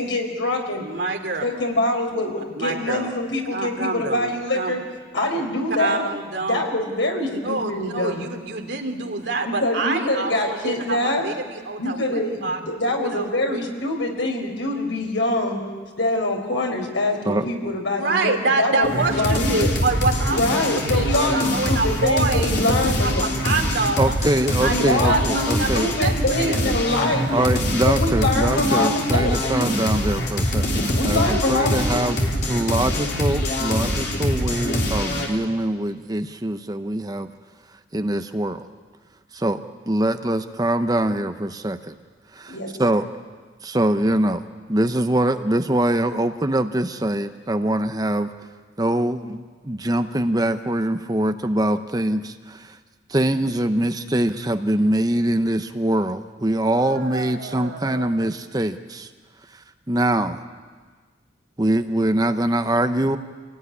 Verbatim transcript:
Get drunk and my girl drinking bottles with, with getting money from people, getting people to buy you liquor. I didn't do that. Down. That was very stupid. No, no, you you didn't do that. But I could have got kidnapped. You could have. That was a very stupid thing to do, to be young, standing on corners asking uh-huh. people to buy you. Right, that that, that was stupid. But what's right? So we all know the things learn from Okay, okay, okay, okay. All right, doctor, doctor, trying to calm down there for a second. I'm trying to have logical, logical way of dealing with issues that we have in this world. So let let's calm down here for a second. So, so you know, this is what this is why I opened up this site. I want to have no jumping backward and forth about things. Things or mistakes have been made in this world. We all made some kind of mistakes. Now, we, we're not going to argue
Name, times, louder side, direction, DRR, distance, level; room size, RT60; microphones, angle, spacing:
voice 1, 0.0-0.8 1.4-4.8 5.1-6.1 6.4-8.3 9.4-11.2 11.8-15.6 16.0-19.7 20.3-23.3 24.7-25.5 25.7-27.3 27.8-29.4 30.9-32.1 42.5-42.7, left 1 dB, 80° left, 2 dB, 4.8 m, -24 dB
voice 2, 0.8-1.4 2.5-3.1 3.5-4.8 5.8-6.7 7.4-12.6 13.1-13.6 18.0-20.6 20.9-24.2 24.6-26.7 56.8-58.2, right 3 dB, 70° right, 3 dB, 2.9 m, -27 dB
sound 1, 18.8-35.4, equal, 60° left, 3.4 m, -24 dB
voice 3, 24.0-25.9 27.3-32.2 32.5-37.3 37.9-38.6 39.3-42.0 42.3-43.0 43.6-48.3 48.8-52.8 53.1-59.1 59.5-60.4 61.6-63.2, right 1 dB, 20° right, 8 dB, 0.8 m, -23 dB
27.0 x 17.5 x 9.8 m, 1.5 s
head